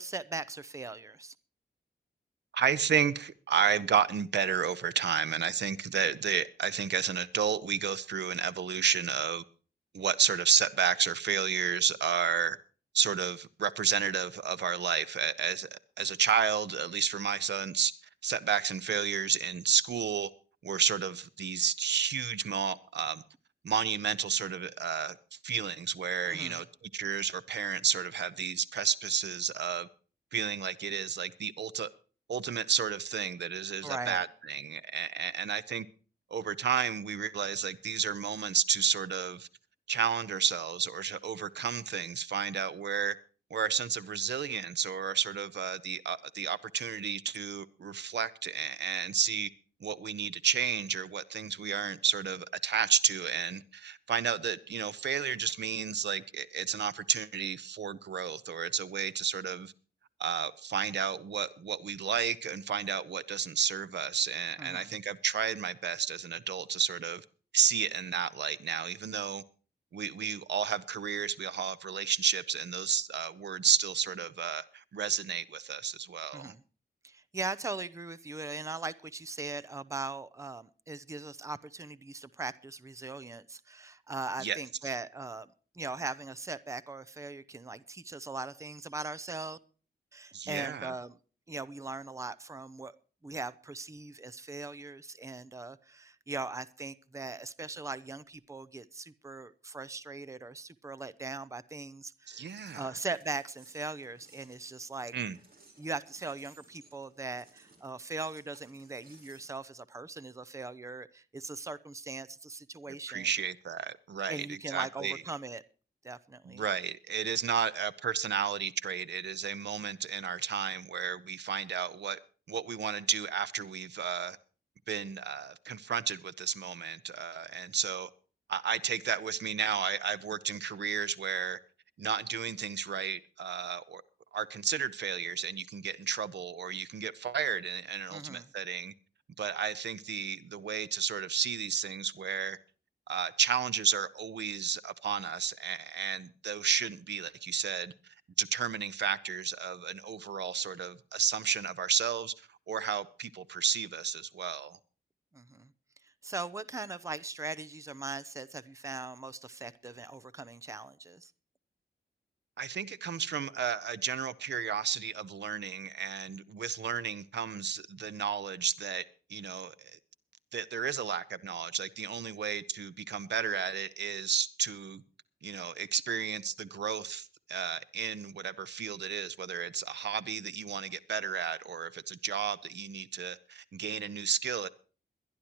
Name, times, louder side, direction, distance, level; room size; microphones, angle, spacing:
voice 1, 0.0-1.3 26.2-26.7 33.8-34.3 64.6-65.0 76.3-76.6 77.0-85.5 85.7-89.6 90.1-91.2 91.5-93.0 93.2-102.5 102.7-105.1 105.8-113.3 114.3-115.6 116.0-116.6 138.1-138.5 155.3-155.7 156.2-161.3, right 3 dB, 15° right, 0.6 m, -40 dB
voice 2, 2.5-9.4 9.9-12.6 12.9-17.9 18.2-20.3 20.6-23.2 23.6-29.9 30.3-31.9 32.3-35.9 36.3-39.5 39.9-43.2 43.5-49.5 49.8-59.7 60.2-67.2 67.5-69.4 69.9-76.5 84.4-84.6 90.3-90.9 102.3-102.9 105.1-105.4 113.1-115.2 116.4-122.2 122.5-124.4 124.9-128.1 128.5-131.6 132.0-134.0 134.3-138.9 139.4-142.6 143.1-147.9 148.4-152.3 152.7-154.8 162.6-169.0 169.3-170.0 170.5-175.0 175.4-184.7, right 7 dB, 80° right, 0.7 m, -32 dB
sound 1, 102.3-109.6, right 3 dB, 55° right, 4.2 m, -61 dB
22.0 x 11.5 x 2.9 m
wide cardioid pair, 165°, 18 cm